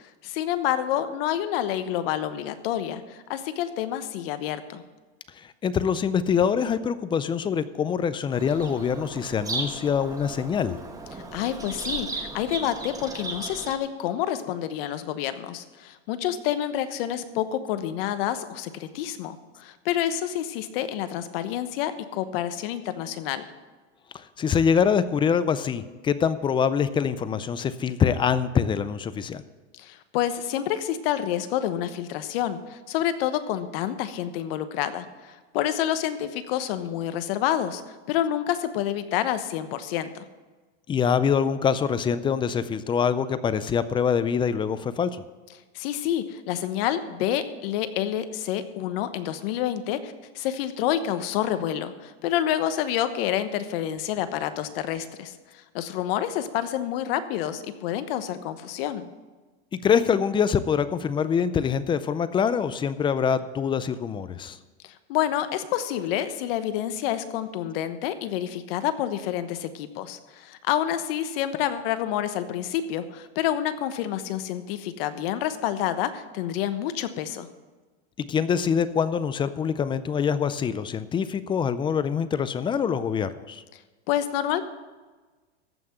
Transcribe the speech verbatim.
Sin embargo, no hay una ley global obligatoria, así que el tema sigue abierto. Entre los investigadores hay preocupación sobre cómo reaccionarían los gobiernos si se anuncia una señal. Ay, pues sí, hay debate porque no se sabe cómo responderían los gobiernos. Muchos temen reacciones poco coordinadas o secretismo, pero eso se insiste en la transparencia y cooperación internacional. Si se llegara a descubrir algo así, ¿qué tan probable es que la información se filtre antes del anuncio oficial? Pues siempre existe el riesgo de una filtración, sobre todo con tanta gente involucrada. Por eso los científicos son muy reservados, pero nunca se puede evitar al cien por ciento. ¿Y ha habido algún caso reciente donde se filtró algo que parecía prueba de vida y luego fue falso? Sí, sí, la señal B L C uno en dos mil veinte se filtró y causó revuelo, pero luego se vio que era interferencia de aparatos terrestres. Los rumores se esparcen muy rápidos y pueden causar confusión. ¿Y crees que algún día se podrá confirmar vida inteligente de forma clara o siempre habrá dudas y rumores? Bueno, es posible si la evidencia es contundente y verificada por diferentes equipos. Aún así, siempre habrá rumores al principio, pero una confirmación científica bien respaldada tendría mucho peso. ¿Y quién decide cuándo anunciar públicamente un hallazgo así? ¿Los científicos, algún organismo internacional o los gobiernos? Pues normal.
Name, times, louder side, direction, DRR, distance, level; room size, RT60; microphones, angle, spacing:
voice 1, 0.2-4.8 11.3-23.5 29.7-40.2 45.7-59.1 64.8-77.5 84.1-84.6, left 11 dB, 60° left, 11 dB, 1.1 m, -28 dB
voice 2, 5.4-10.8 24.1-29.4 40.9-45.2 59.8-64.6 78.2-83.6, left 7 dB, 15° left, 15 dB, 0.4 m, -24 dB
Bird vocalization bird call bird song, 8.3-13.8, right 3 dB, 10° right, 1.3 m, -36 dB
14.5 x 5.8 x 7.8 m, 1.3 s
supercardioid pair, 125°, 33 cm